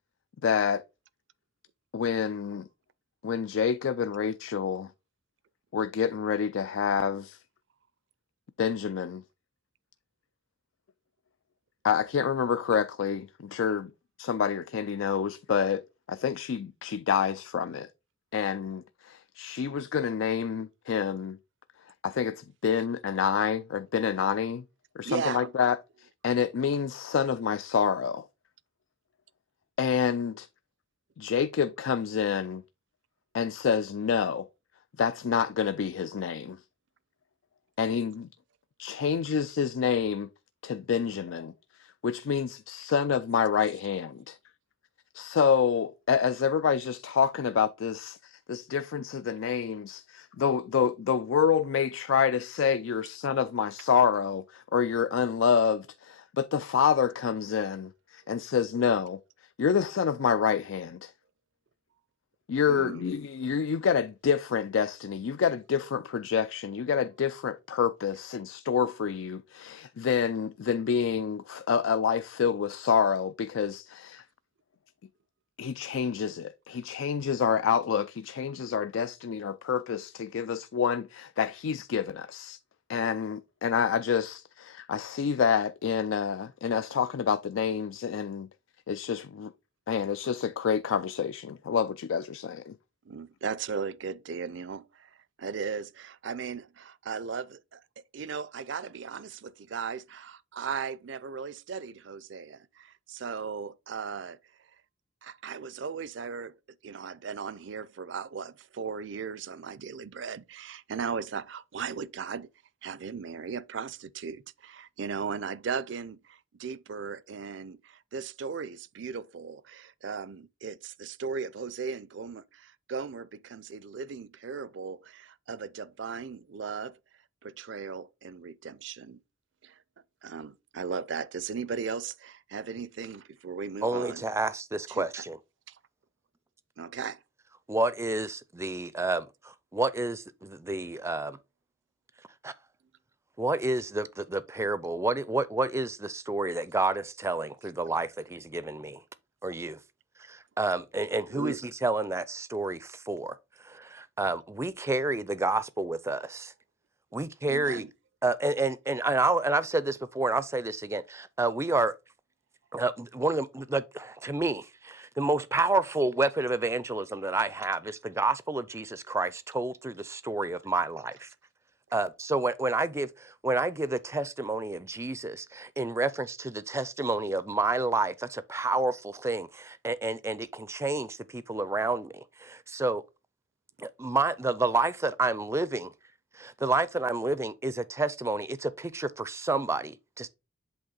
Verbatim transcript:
that when when Jacob and Rachel were getting ready to have Benjamin, I, I can't remember correctly. I'm sure somebody or Candy knows, but I think she she dies from it, and she was going to name him. I think it's Ben Ani or Ben Anani or something yeah. like that, and it means son of my sorrow. And Jacob comes in and says, no, that's not going to be his name. And he changes his name to Benjamin, which means son of my right hand. So as everybody's just talking about this, this difference of the names, the, the, the world may try to say you're son of my sorrow or you're unloved, but the Father comes in and says, no, you're the son of my right hand. You're, you're, you've got a different destiny. You've got a different projection. You've got a different purpose in store for you than, than being a, a life filled with sorrow, because he changes it. He changes our outlook. He changes our destiny, our purpose to give us one that he's given us. And, and I, I just, I see that in, uh, in us talking about the names, and it's just, man, it's just a great conversation. I love what you guys are saying. That's really good, Daniel. It is. I mean, I love, you know, I got to be honest with you guys. I've never really studied Hosea. So, uh, I was always, I, you know, I've been on here for about, what, four years on My Daily Bread. And I always thought, why would God have him marry a prostitute? You know, and I dug in deeper, and this story is beautiful. Um, it's the story of Hosea and Gomer. Gomer becomes a living parable of a divine love, betrayal, and redemption. Um, I love that. Does anybody else have anything before we move Only on? Only to ask this question. Okay. What is the um, what is the um, what is the, the, the parable? What what what is the story that God is telling through the life that He's given me or you? Um, and, and who is He telling that story for? Um, we carry the gospel with us. We carry. Uh, and and and and, I'll, and I've said this before, and I'll say this again. Uh, we are uh, one of the, the to me, the most powerful weapon of evangelism that I have is the gospel of Jesus Christ told through the story of my life. Uh, so when, when I give when I give the testimony of Jesus in reference to the testimony of my life, that's a powerful thing, and and, and it can change the people around me. So my the, the life that I'm living. The life that I'm living is a testimony. It's a picture for somebody to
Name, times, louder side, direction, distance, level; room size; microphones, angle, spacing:
voice 1, 0.4-0.8 1.9-2.7 3.2-4.9 5.7-7.4 8.6-9.2 11.8-13.9 14.2-17.9 18.3-21.4 22.0-24.6 25.0-28.3 29.8-30.5 31.2-32.6 33.3-34.5 35.0-36.6 37.8-38.3 38.8-40.3 40.6-41.5 41.8-44.4 45.1-59.2 59.6-61.1 62.5-74.2 75.6-82.6 82.9-88.5 88.9-89.5 89.9-92.7, left 7 dB, 80° left, 0.4 m, -27 dB
voice 2, 25.0-25.5 62.7-63.0 93.1-95.1 95.4-97.8 98.1-104.4 105.2-106.5 106.8-112.5 112.8-127.0 127.4-129.2 129.6-129.8 130.2-134.3 134.9-135.2 135.7-135.8 136.8-137.2 151.3-151.6 157.5-157.9, right 6 dB, 70° right, 0.5 m, -37 dB
voice 3, 133.8-135.4 137.7-141.4 142.4-142.5 143.4-149.0 149.4-149.8 150.2-153.3 153.6-156.5 157.1-157.8 158.2-161.9 162.7-171.3 171.9-183.0 183.8-185.9 186.3-190.3, right 2 dB, 15° right, 0.4 m, -29 dB
7.9 x 3.5 x 3.8 m
head